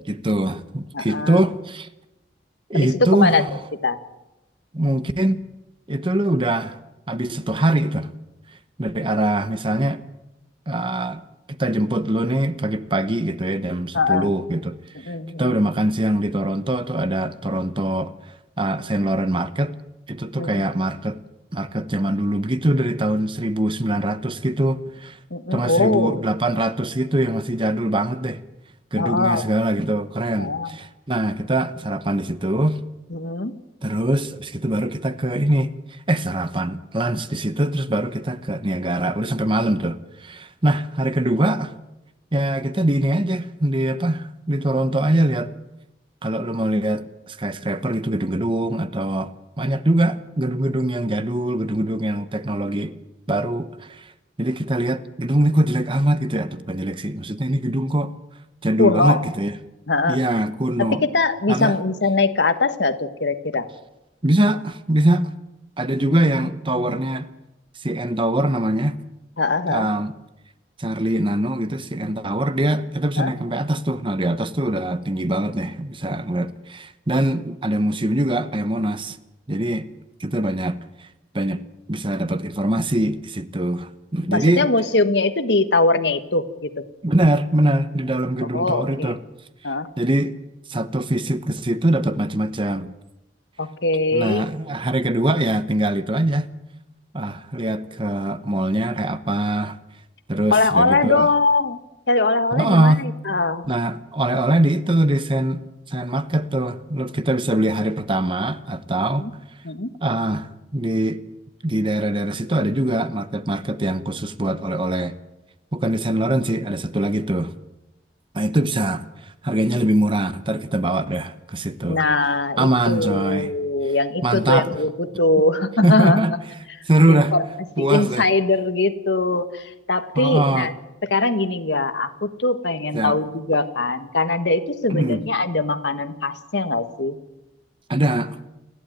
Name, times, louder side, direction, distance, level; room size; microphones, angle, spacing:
voice 1, 0.0-1.9 2.7-3.5 4.7-5.4 5.9-6.8 7.1-8.1 8.8-10.0 10.7-11.2 11.5-14.8 15.4-18.1 18.6-19.7 20.1-21.2 21.5-25.2 25.5-28.4 28.9-32.8 33.8-35.7 36.1-41.7 42.3-45.5 46.2-49.3 49.6-53.0 53.3-54.1 54.4-58.1 58.6-59.6 60.1-61.0 61.5-61.8 64.2-65.3 65.8-67.3 67.8-69.0 69.7-70.1 70.8-79.2 79.5-79.9 80.2-80.8 81.3-81.6 81.9-84.7 87.0-89.2 90.0-90.3 90.7-92.9 94.1-96.5 97.1-99.8 100.3-101.3 102.5-103.1 103.7-109.3 110.0-111.2 111.6-115.1 115.7-117.5 118.3-122.0 122.6-123.5 124.2-124.7 125.8-126.3 126.9-127.3 127.8-128.2 130.2-130.7 132.9-133.2 134.9-135.2 137.9-138.4, right 1 dB, 30° right, 1.0 m, -22 dB
voice 2, 0.9-1.4 2.7-3.4 3.8-4.0 13.9-14.3 15.1-15.6 20.4-20.6 25.3-26.2 29.0-29.4 30.4-30.7 33.1-33.6 58.8-59.2 59.9-60.2 60.8-63.7 66.0-66.4 66.7-67.0 69.4-69.9 73.2-73.3 84.3-86.8 88.5-89.2 89.6-89.9 93.6-94.5 100.5-101.8 102.1-103.6 109.2-109.3 109.6-109.9 121.9-126.2 127.1-127.4 127.8-130.7 131.1-137.2, left 3 dB, 80° left, 1.5 m, -21 dB
29.0 x 12.0 x 9.2 m
head